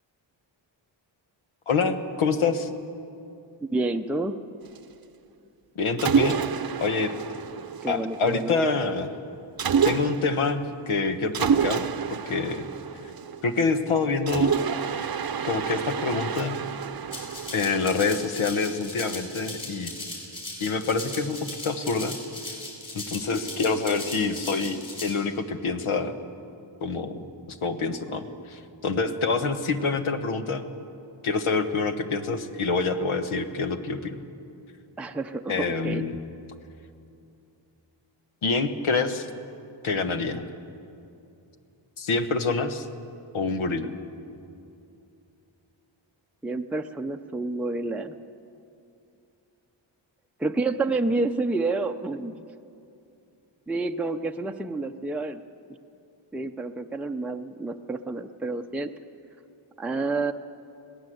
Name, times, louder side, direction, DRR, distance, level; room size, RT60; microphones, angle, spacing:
voice 1, 1.7-2.7 5.7-6.4 6.8-7.1 7.9-9.1 9.8-12.7 13.4-14.5 15.4-16.6 17.5-19.9 20.6-22.2 22.4-22.5 22.9-26.1 26.8-27.2 27.5-30.7 31.2-34.2 35.5-36.2 38.4-39.3 39.8-40.5 42.0-42.9 43.3-43.9, left 4 dB, 85° left, 8 dB, 1.3 m, -26 dB
voice 2, 3.7-4.4 7.8-8.6 35.0-36.0 46.4-48.2 50.4-52.4 53.7-55.4 56.3-58.9 59.8-60.3, right 3 dB, 5° right, 4 dB, 0.6 m, -29 dB
Mechanisms, 6.0-8.4 9.6-10.4 11.3-13.7 14.3-18.4, right 7 dB, 50° right, 0.7 m, -28 dB
Rattle (instrument), 17.1-25.1, left 2 dB, 40° left, 6.2 m, -38 dB
22.0 x 17.0 x 7.9 m, 2.6 s
wide cardioid pair, 115°, 48 cm